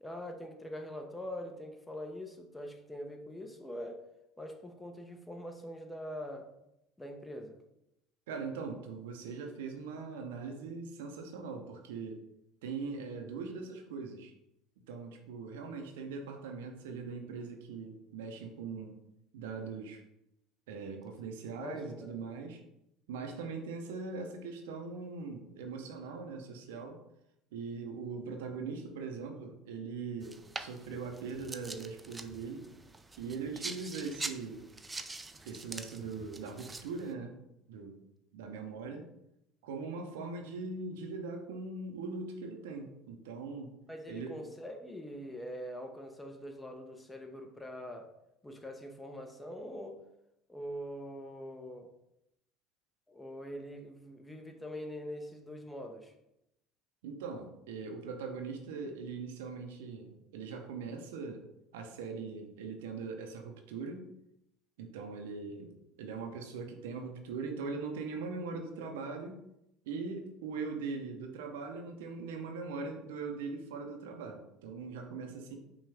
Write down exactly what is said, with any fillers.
ah, tem que entregar relatório, tem que falar isso, tu acha que tem a ver com isso ou é mais por conta de informações da, da empresa? Cara, então, tu, você já fez uma análise sensacional, porque tem é, duas dessas coisas. Então, tipo, realmente tem departamentos ali da empresa que mexem com dados é, confidenciais e tudo mais, mas também tem essa, essa questão emocional, né, social. E o protagonista, por exemplo, ele sofreu a perda da, da esposa dele e ele utiliza esse, esse método da ruptura, né, do, da memória, como uma forma de, de lidar com o luto que ele tem. Então, mas ele, ele... consegue é, alcançar os dois lados do cérebro para buscar essa informação ou, ou, ou ele vive também nesses dois modos? Então, é, o protagonista, ele inicialmente, ele já começa a série ele tendo essa ruptura. Então, ele, ele é uma pessoa que tem uma ruptura, então ele não tem nenhuma memória do trabalho e o eu dele do trabalho não tem nenhuma memória do eu dele fora do trabalho. Então, já começa assim.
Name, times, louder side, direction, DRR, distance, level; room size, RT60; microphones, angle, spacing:
voice 1, 0.0-4.0 4.4-6.4 7.0-7.6 21.6-22.1 43.9-48.1 48.4-50.0 50.5-51.9 53.1-56.1, equal, 10° left, 4 dB, 0.8 m, -43 dB
voice 2, 8.3-12.2 12.6-14.3 14.9-19.0 19.3-20.0 20.7-22.6 23.1-27.0 27.5-32.6 33.2-34.7 35.4-37.4 37.7-38.0 38.3-39.1 39.6-43.7 44.1-44.4 57.0-61.5 61.7-64.1 64.8-69.4 69.8-75.5, right 4 dB, 75° right, 4 dB, 0.6 m, -41 dB
sound 1, 30.2-37.1, right 3 dB, 15° right, 0.4 m, -44 dB
5.5 x 2.4 x 3.4 m, 0.84 s
hypercardioid pair, 70°, 0 cm